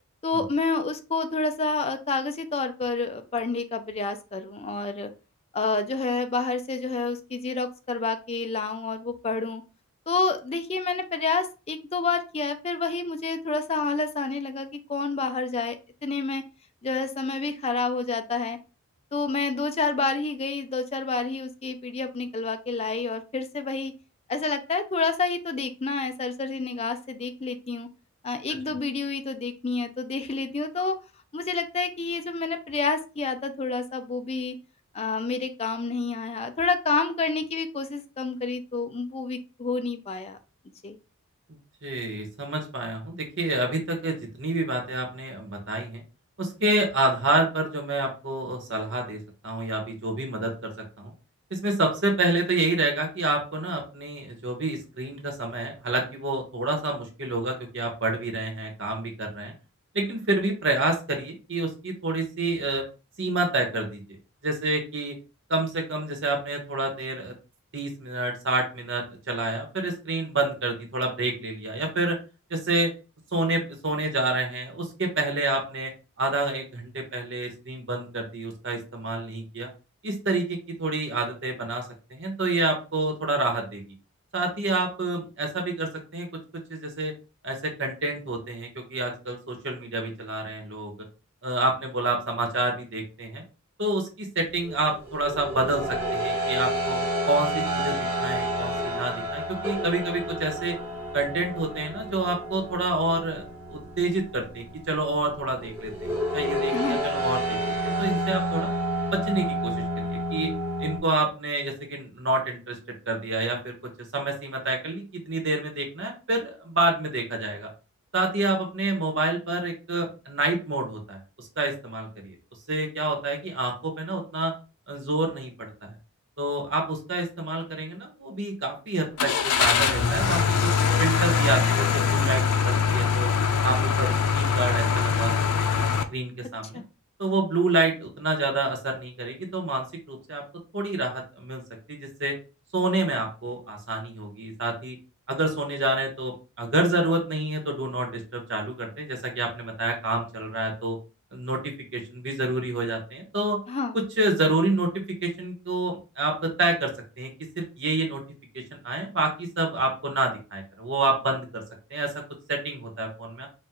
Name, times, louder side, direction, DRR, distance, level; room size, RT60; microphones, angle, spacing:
voice 1, 0.2-5.1 5.5-9.6 10.1-16.4 16.8-18.6 19.1-23.9 24.3-27.9 28.2-31.0 31.3-34.6 34.9-40.4 40.8-41.0 106.7-107.0 136.7-136.8 153.7-154.0, left 4 dB, 25° left, 8 dB, 0.4 m, -28 dB
voice 2, 41.8-46.0 46.4-49.2 49.4-51.1 51.5-59.5 59.9-62.8 63.2-64.0 64.4-65.1 65.5-67.3 67.7-72.2 72.5-72.9 73.3-75.9 76.2-79.7 80.0-83.8 84.3-86.3 86.7-87.1 87.4-90.9 91.4-93.4 93.8-100.7 101.1-108.7 109.1-110.5 110.8-112.8 113.1-113.7 114.1-117.7 118.1-122.3 122.7-124.5 124.9-125.9 126.4-133.3 133.6-135.3 135.6-136.8 137.2-140.4 140.7-141.6 141.9-142.3 142.7-145.0 145.3-146.3 146.6-151.0 151.3-153.6 153.9-156.9 157.2-157.3 157.6-158.2 158.5-161.6 161.9-162.1 162.5-163.5, right 2 dB, 55° right, 3 dB, 1.2 m, -28 dB
sound 1, 94.6-111.0, right 1 dB, 10° right, 1.2 m, -30 dB
Car / Engine starting, 129.2-136.0, left 6 dB, 85° left, 0.5 m, -23 dB
4.4 x 2.4 x 3.7 m, 0.31 s
head